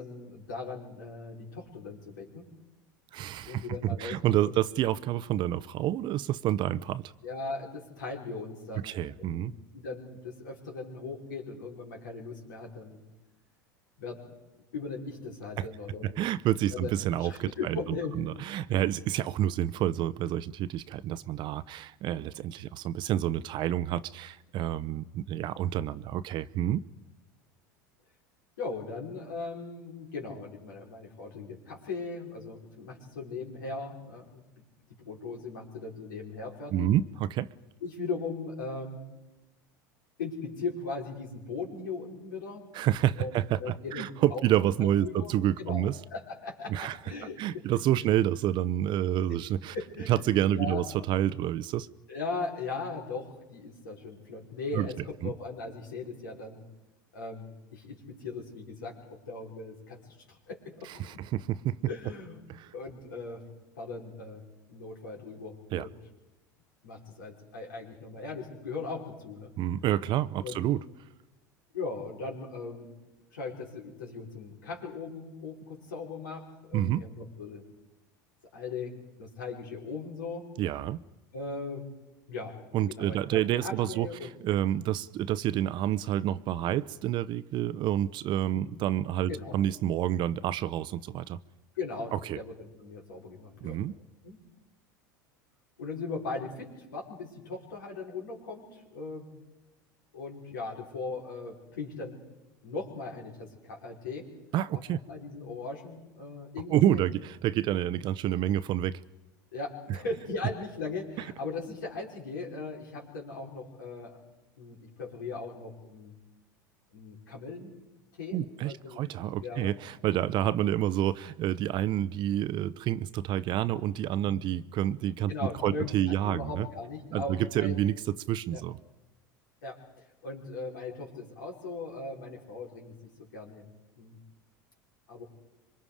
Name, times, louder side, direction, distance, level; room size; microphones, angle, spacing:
voice 1, 0.0-2.5 3.5-4.5 7.2-13.0 14.0-14.2 14.7-16.1 16.7-16.9 17.2-18.2 28.6-34.6 35.0-36.9 37.8-39.0 40.2-42.6 43.2-45.3 45.6-48.1 49.7-50.2 50.5-50.8 52.1-56.6 57.1-61.0 61.9-62.4 62.7-63.5 63.8-64.4 64.7-65.9 66.8-69.5 70.4-70.7 71.7-72.9 73.3-77.6 78.5-78.9 79.2-80.5 81.3-81.8 82.3-82.6 82.9-84.3 88.5-88.7 89.3-89.5 91.8-93.8 94.2-94.4 95.8-99.3 100.1-102.2 102.6-104.3 104.7-107.1 109.5-114.2 114.6-116.1 116.9-117.7 118.2-119.0 119.4-119.7 124.2-124.4 125.3-127.7 128.5-128.6 129.6-129.8 130.2-132.9 133.3-133.7 134.0-134.2 135.1-135.2, left 3 dB, 75° left, 5.3 m, -39 dB
voice 2, 3.1-7.1 8.8-9.5 15.6-15.7 16.0-17.8 18.1-26.8 36.7-37.5 42.7-46.0 46.7-47.0 47.4-49.7 50.1-51.9 54.7-54.9 55.2-55.3 61.0-61.8 62.5-62.7 65.7-65.9 69.6-70.8 76.7-77.0 80.6-81.0 82.7-91.4 92.1-92.4 93.6-93.9 104.5-105.0 106.7-109.0 118.3-126.7 127.1-127.9 128.3-128.8, right 12 dB, 45° right, 0.8 m, -28 dB
26.5 x 24.0 x 5.0 m
hypercardioid pair, 75°, 11 cm